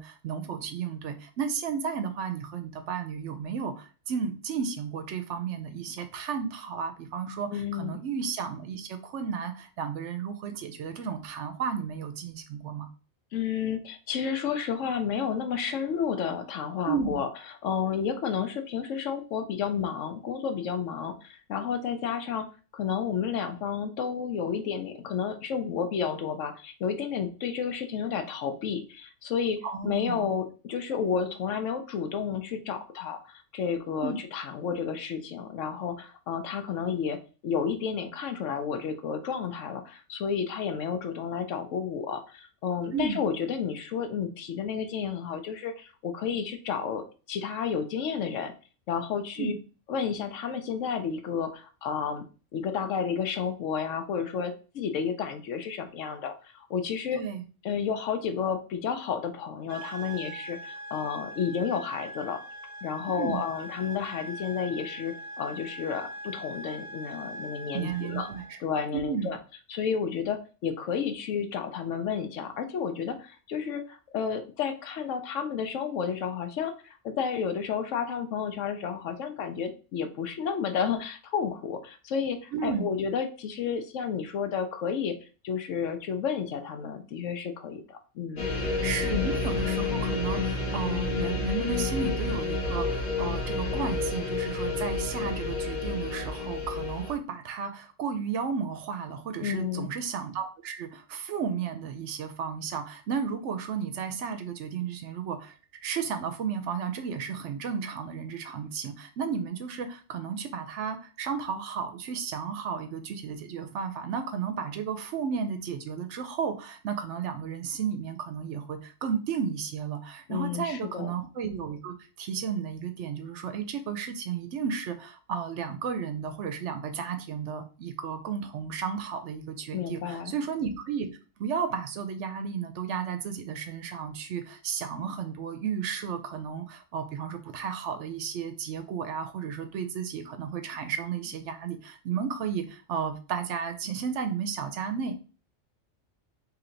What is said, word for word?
能否去应对。那现在的话，你和你的伴侣有没有进进行过这方面的一些探讨啊？比方说可能嗯。预想的一些困难，两个人如何解决的这种谈话，你们有进行过吗？嗯，其实说实话没有那么深入地谈话嗯。过。嗯，也可能是平时生活比较忙，工作比较忙，然后再加上可能我们两方都有一点点可能是我比较多吧，有一点点对这个事情有点儿逃避。所以没哦。有就是我从来没有主动去找他，这个嗯。去谈过这个事情。然后，呃，他可能也有一点点看出来我这个状态了，所以他也没有主动来找过我。嗯，但是嗯。我觉得你说你提的那个建议很好，就是我可以去找其他有经验的人，然后去嗯。问一下他们现在的一个呃，一个大概的一个生活呀，或者说自己的一个感觉是什么样的。我其实，对。呃，有好几个比较好的朋友，他们也是，呃，已经有孩子了。然后，嗯。呃，他们的孩子现在也是，呃，就是不同的那那个年年级嘛龄段是吧？对，年龄嗯。段。所以我觉得也可以去找他们问一下。而且我觉得就是，呃，在看到他们的生活的时候，好像在有的时候刷他们朋友圈儿的时候，好像感觉也不是那么地痛苦。所以，哎，嗯。我觉得其实像你说的可以就是去问一下他们，的确是可以的，嗯。是，因为有的时候可能，呃，人人们的心里都有一个，呃，这个惯性，就是说在下这个决定的时候，可能会把它过于妖魔化了，或者是总嗯。是想到的是负面的一些方向。那如果说你在下这个决定之前，如果是想到负面方向，这个也是很正常的人之常情。那你们就是可能去把它商讨好，去想好一个具体的解决范法。那可能把这个负面的解决了之后，那可能两个人心里面可能也会更定一些了。然后嗯，再一个可是的。能会有一个提醒你的一个点，就是说，诶，这个事情一定是，呃，两个人的或者是两个家庭的一个共同商讨的一个决定。明白。所以说你可以不要把所有的压力呢，都压在自己的身上，去想很多预设可能，呃，比方说不太好的一些结果呀，或者说对自己可能会产生的一些压力。你们可以，呃，大家现现在你们小家内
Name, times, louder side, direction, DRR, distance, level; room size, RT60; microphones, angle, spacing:
voice 1, 0.0-12.9 16.8-17.2 29.6-30.3 34.0-34.2 42.9-43.2 49.4-49.6 57.1-57.4 63.1-63.4 67.7-68.6 68.9-69.3 82.5-82.9 88.6-105.6 105.8-131.1 131.4-145.1, right 6 dB, 70° right, 8 dB, 0.8 m, -33 dB
voice 2, 7.5-8.0 13.3-22.5 22.7-48.5 48.9-49.5 49.9-52.2 52.5-57.2 57.6-62.4 62.8-68.3 68.6-69.4 69.7-85.2 85.4-88.5 99.4-99.9 120.3-121.1 129.7-130.3, left 7 dB, 70° left, 7 dB, 0.9 m, -31 dB
sound 1, 59.7-68.6, right 1 dB, 40° right, 0.8 m, -42 dB
sound 2, 88.4-97.1, left 4 dB, 45° left, 0.9 m, -30 dB
3.3 x 2.9 x 3.8 m, 0.35 s
omnidirectional pair, 1.4 m